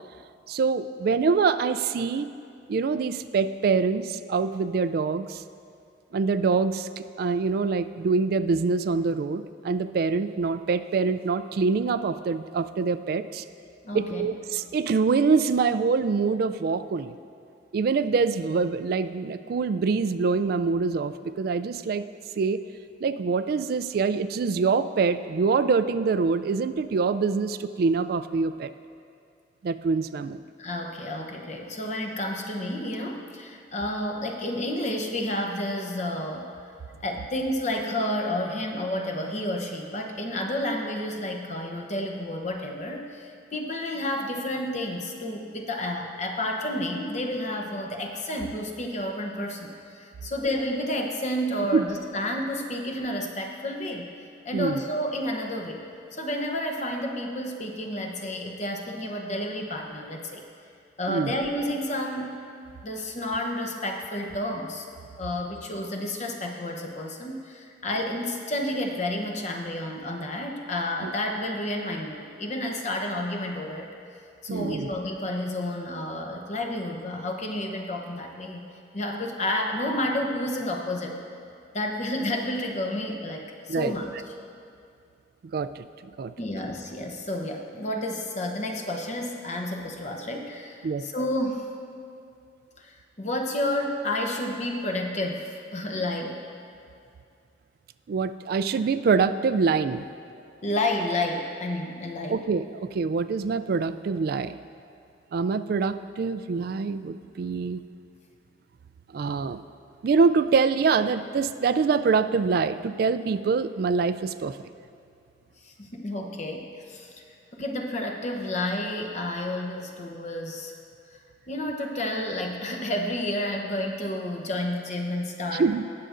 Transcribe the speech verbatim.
So whenever I see, you know, these pet parents out with their dogs, and the dogs, uh, you know, like doing their business on the road, and the parent not pet parent not cleaning up after after their pets, it Okay. makes it ruins my whole mood of walk only. Even if there's v- like a cool breeze blowing, my mood is off because I just like say, like, what is this? Yeah, it is your pet. You're dirting the road. Isn't it your business to clean up after your pet? That ruins my mood. Okay, okay, great. So when it comes to me, you know, uh, like in English, we have this uh, uh, things like her or him or whatever, he or she. But in other languages like uh, you know Telugu or whatever, people will have different things to with the uh, apart from name, they will have uh, the accent to speak about one person. So there will be the accent or the slang to speak it in a respectful way and Hmm. also in another way. So whenever I find the people speaking, let's say if they are speaking about delivery partner, let's say, uh, they Hmm. are using some this non-respectful terms, uh, which shows the disrespect towards the person. I'll instantly get very much angry on, on that. Uh, that will ruin my mood. Even I'll start an argument over it. So he's Hmm. working for his own uh, livelihood. Uh, How can you even talk in that way? You have to, uh, no matter who's in the opposite, that will that will trigger me like so Right. much. Got it. Got it. Yes, yes. So yeah, what is uh, the next question is I'm supposed to ask, right? Yes. So what's your I should be productive lie? What I should be productive line. Lie, lie. I mean, a lie. Okay. Okay. What is my productive lie? Uh, my productive lie would be, uh, you know, to tell. Yeah, that this that is my productive lie. To tell people my life is perfect. Okay. Okay, the productive lie I always do is, you know, to tell like every year I'm going to join the gym and start.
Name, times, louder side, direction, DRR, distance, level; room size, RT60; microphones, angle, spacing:
voice 1, 0.5-2.3 2.7-5.4 6.1-13.4 13.9-17.1 17.7-22.0 22.4-22.6 23.0-28.7 29.6-30.4 51.7-51.8 54.5-54.8 61.1-61.3 71.0-71.1 74.5-74.9 83.7-83.9 85.5-85.8 86.2-86.3 90.8-91.0 98.1-100.0 102.3-104.6 105.3-107.8 109.1-109.6 110.0-114.6 125.6-125.8, right 4 dB, 55° right, 12 dB, 0.3 m, -25 dB
voice 2, 13.8-14.3 30.6-36.5 37.0-54.1 54.4-55.8 56.1-60.4 61.0-62.4 62.8-64.9 65.2-73.9 74.4-78.7 78.9-81.2 81.7-84.1 86.4-91.7 92.8-96.4 100.6-102.4 115.6-117.2 117.5-120.7 121.1-121.2 121.5-125.7, left 1 dB, 40° left, 3 dB, 0.8 m, -30 dB
19.0 x 6.6 x 2.5 m, 2.5 s
head